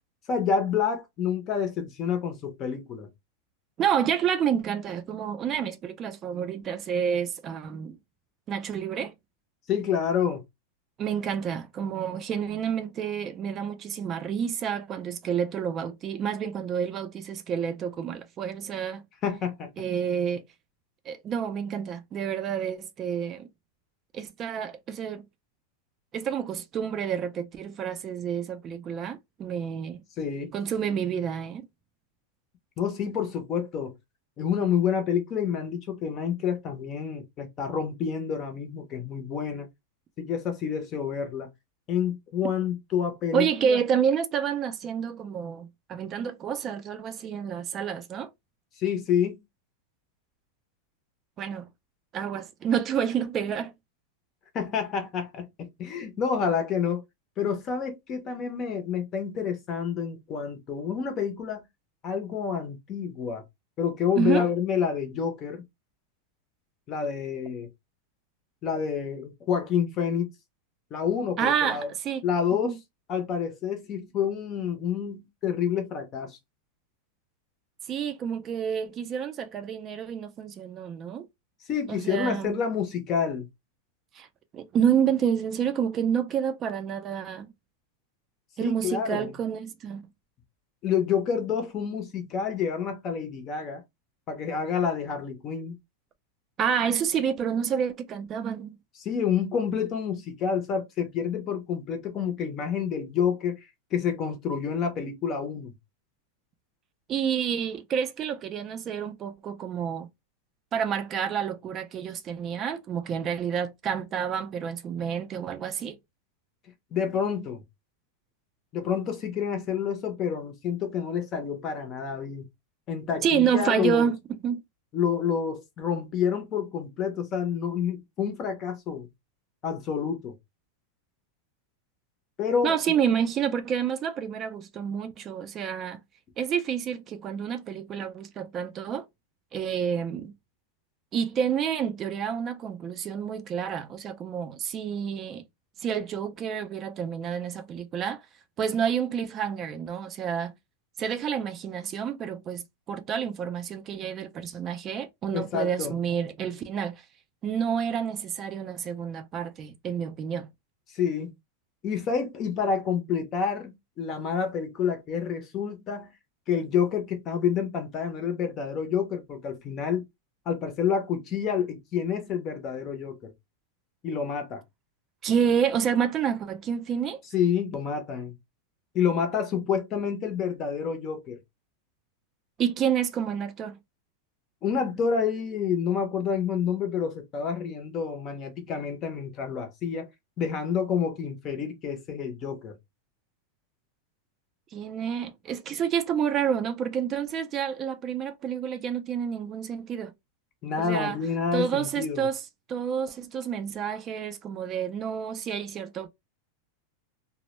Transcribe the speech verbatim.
O sea, Jack Black nunca decepciona con sus películas. No, Jack Black me encanta. Como una de mis películas favoritas es am, Nacho Libre. Sí, claro. Me encanta, como genuinamente me da muchísima risa cuando Esqueleto lo bautiza, más bien cuando él bautiza a Esqueleto como a la fuerza. Eh, eh, no, me encanta, de verdad, este, esta, o sea, esta como costumbre de repetir frases de esa película me Sí. consume mi vida, ¿eh? No, sí, por supuesto. Es una muy buena película y me han dicho que Minecraft también la está rompiendo ahora mismo, que es muy buena. Así que esa sí deseo verla. En cuanto a Oye, que películas, también estaban haciendo como aventando cosas o algo así en las salas, ¿no? sí, sí. Bueno, aguas, no te vayan a pegar. No, ojalá que no. Pero ¿sabes qué también me, me está interesando en cuanto... Es una película algo antigua, pero que volver a Ujú. verme la de Joker, la de, la de Joaquín Phoenix, la uno porque la, Ah, sí. la dos al parecer sí fue un, un terrible fracaso. Sí, como que quisieron sacar dinero y no funcionó, ¿no? Sí, O quisieron sea, hacerla musical. no inventes, en serio, como que no queda para nada el Sí, musical claro. con esta. Los Joker dos fue un musical, llegaron hasta Lady Gaga para que haga la de Harley Quinn. Ah, eso sí vi, pero no sabía que cantaban. Sí, un completo musical, o sea, se pierde por completo como que imagen del Joker que se construyó en la película uno. ¿Y crees que lo querían hacer un poco como para marcar la locura que ellos tenían? Como que en realidad cantaban, pero en su mente o algo así. De pronto, de pronto sí quieren hacerlo eso, pero siento que no les salió para nada bien. En Sí, no taquilla falló. los, Ujú. lo- los rompieron por completo, o sea, no, fue un fracaso absoluto. No, Pero sí, me imagino, porque además la primera gustó mucho. O sea, es difícil que cuando una película gusta tanto eh, y tiene en teoría una conclusión muy clara. O sea, como si, si el Joker hubiera terminado en esa película, pues no hay un cliffhanger, ¿no? O sea, se deja la imaginación, pero pues por toda la información que ya hay del personaje, uno puede exacto, asumir el final. No era necesaria una segunda parte, en mi opinión. sí. Y, ¿sabe? Y para completar la mala película que es, resulta que el Joker que estamos viendo en pantalla no era el verdadero Joker, porque al final, al parecer, la cuchilla quién es el verdadero Joker y lo mata. ¿Qué? O sea, matan a Joaquín Phoenix. Sí, lo matan. Y lo mata supuestamente el verdadero Joker. ¿Y quién es como el actor? Un actor ahí, no me acuerdo ahora mismo el nombre, pero se estaba riendo maniáticamente mientras lo hacía, dejando como que inferir que ese es el Joker. Tiene... Es que eso ya está muy raro, ¿no? Porque entonces ya la primera película ya no tiene ningún sentido. O Nada, no sea, tiene nada de todos sentido. estos, todos estos mensajes como de no, si hay cierto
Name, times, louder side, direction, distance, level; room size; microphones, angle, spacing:
voice 1, 0.3-3.1 9.7-10.4 19.2-19.7 30.2-30.5 32.8-34.0 34.4-39.7 40.2-41.5 41.9-43.8 48.8-49.4 54.5-57.0 57.4-61.6 62.0-63.4 63.8-65.6 66.9-67.7 68.6-70.3 70.9-71.9 72.2-72.8 73.1-76.4 81.7-83.5 88.6-89.3 90.8-93.8 94.3-95.8 99.0-103.6 103.9-105.7 116.9-117.6 118.7-122.5 122.9-124.1 124.9-129.1 129.6-130.3 132.4-132.7 155.3-155.9 160.9-161.3 161.8-166.1 166.5-170.0 170.5-173.3 174.0-174.6 177.3-178.3 178.9-181.4 184.6-190.1 190.4-192.7 200.6-202.3, left 7 dB, 30° left, 0.6 m, -28 dB
voice 2, 3.8-8.0 8.5-9.1 11.0-19.0 19.8-20.4 21.1-23.5 24.1-25.2 26.1-30.0 30.5-31.7 43.3-48.3 51.4-51.7 52.1-53.7 64.2-64.5 71.4-72.2 72.6-72.7 77.9-81.3 81.9-82.6 84.1-84.3 84.5-87.5 88.6-90.0 96.6-98.8 107.1-110.1 110.7-116.0 123.2-124.6 132.6-136.0 136.4-139.1 139.5-140.3 141.1-145.4 145.8-148.2 148.6-150.5 151.0-157.0 157.4-160.5 175.2-177.2 182.6-183.8 194.7-200.1 200.8-201.2 201.5-202.4 202.7-206.1, right 8 dB, 25° right, 0.4 m, -29 dB
2.1 x 2.0 x 2.9 m
supercardioid pair, 150°, 0 cm